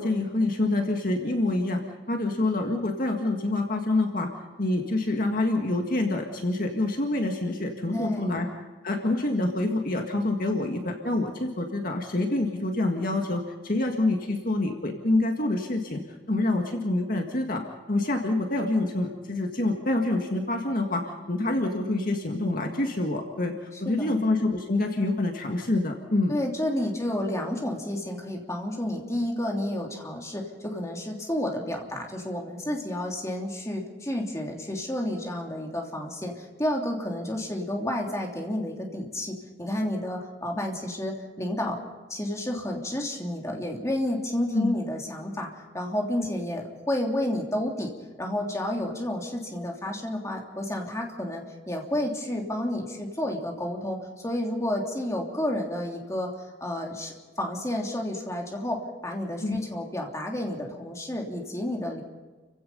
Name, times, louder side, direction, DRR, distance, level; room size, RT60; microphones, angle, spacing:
voice 1, 0.0-4.3 4.6-8.5 8.8-16.0 16.3-17.6 17.9-26.4 44.5-44.7 46.2-46.3 59.4-59.6, left 2 dB, 50° left, 3 dB, 1.9 m, -26 dB
voice 2, 7.9-8.4 23.8-24.2 26.3-41.8 42.1-47.9 48.2-56.3 56.6-62.0, left 1 dB, 15° left, 0 dB, 3.0 m, -31 dB
30.0 x 16.0 x 5.5 m, 1.3 s
head